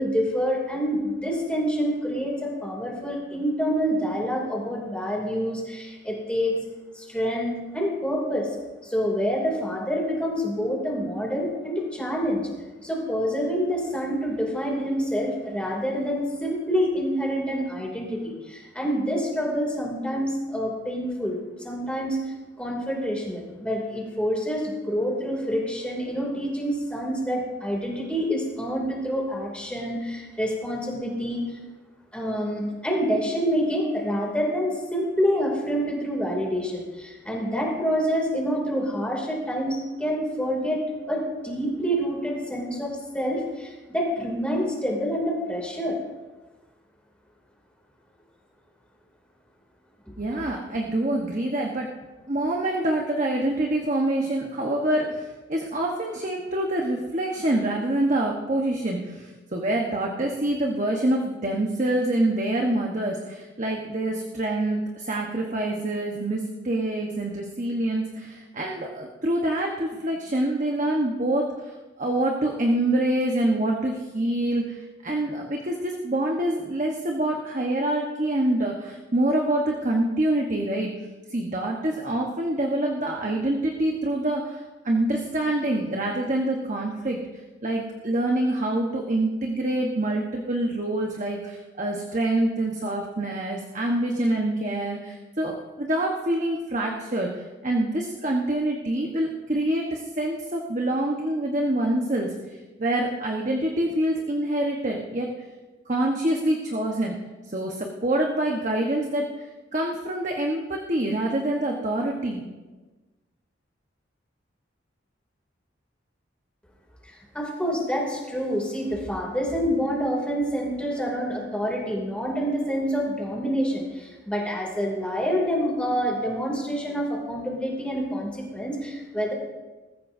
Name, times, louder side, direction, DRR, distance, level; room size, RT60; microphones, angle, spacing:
voice 1, 0.0-6.6 6.9-8.5 8.8-12.5 12.8-31.4 32.1-46.0 117.0-129.3, equal, 5° left, -2 dB, 2.7 m, -27 dB
voice 2, 50.2-51.9 52.3-71.7 72.0-80.9 81.3-87.2 87.6-102.3 102.8-105.3 105.9-107.1 107.5-109.4 109.7-112.5, right 1 dB, 40° right, 0 dB, 1.2 m, -26 dB
21.0 x 14.0 x 2.7 m, 1.2 s
head